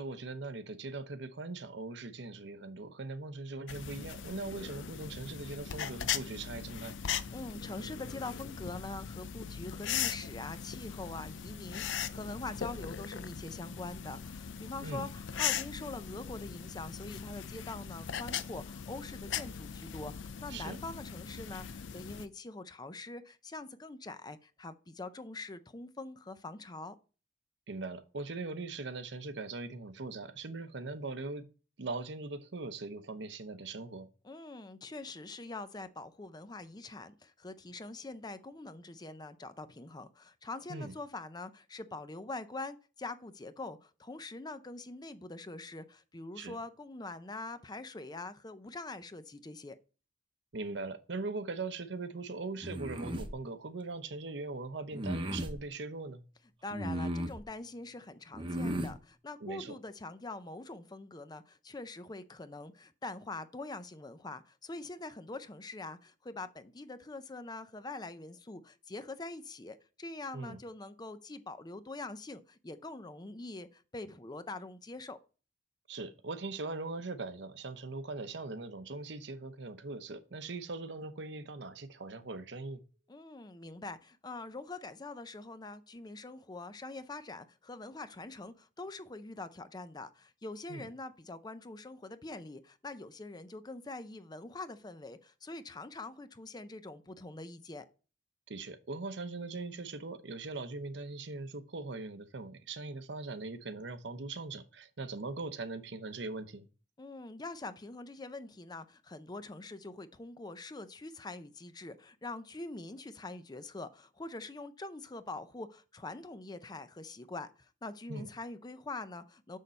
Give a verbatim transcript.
我觉得那里的街道特别宽敞，欧式建筑也很多，和南方城市完全不一样。那为什么不同城市的街道风格和布局差异这么大？嗯，城市的街道风格呢，和布局和历史啊、气候啊、移民和文化交流都是密切相关的。比方说，嗯，哈尔滨受了俄国的影响，所以它的街道呢宽阔，欧式的建筑居多。那南是，方的城市呢，则因为气候潮湿，巷子更窄，它比较重视通风和防潮。明白了。我觉得有历史感的城市改造一定很复杂，是不是很难保留老建筑的特色，又方便现在的生活？嗯，确实是要在保护文化遗产和提升现代功能之间呢找到平衡。常见的做嗯，法呢是保留外观、加固结构，同时呢更新内部的设施，比如是，说供暖呐、排水呀、和无障碍设计这些。明白了。那如果改造时特别突出欧式或者本土风格，会不会让城市原有文化变单一，甚至被削弱呢？当然了，这种担心是很常见的。那过度没错，的强调某种风格呢，确实会可能淡化多样性文化。所以现在很多城市啊，会把本地的特色呢和外来元素结合在一起，这样呢嗯。就能够既保留多样性，也更容易被普罗大众接受。是，我挺喜欢融合式改造，像成都宽窄巷子那种中西结合很有特色。那实际操作当中会遇到哪些挑战或者争议？嗯，明白。呃，融合改造的时候呢，居民生活、商业发展和文化传承都是会遇到挑战的。有些人嗯，呢比较关注生活的便利，那有些人就更在意文化的氛围，所以常常会出现这种不同的意见。的确，文化传承的争议确实多，有些老居民担心新元素破坏原有的氛围，商业的发展呢也可能让房租上涨。那怎么够才能平衡这些问题？嗯，要想平衡这些问题呢，很多城市就会通过社区参与机制，让居民去参与决策，或者是用政策保护传统业态和习惯。那居民嗯，参与规划呢，能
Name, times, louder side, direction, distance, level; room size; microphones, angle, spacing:
voice 1, 0.0-7.0 14.8-15.1 20.5-20.8 27.7-31.4 31.8-34.1 40.7-40.9 46.4-46.6 50.5-56.2 59.4-59.8 70.3-70.6 75.9-82.8 90.7-90.9 98.5-106.7 118.1-118.3, right 3 dB, 70° right, 0.8 m, -40 dB
sound 1, 3.7-22.3, left 8 dB, 90° left, 0.5 m, -39 dB
voice 2, 7.3-26.9 34.2-49.8 56.6-75.2 83.1-97.9 107.0-119.6, left 2 dB, 20° left, 0.5 m, -44 dB
sound 2, 52.6-53.3 54.9-55.6 56.7-57.4 58.3-58.9, right 1 dB, 25° right, 0.9 m, -35 dB
6.7 x 6.4 x 4.2 m
head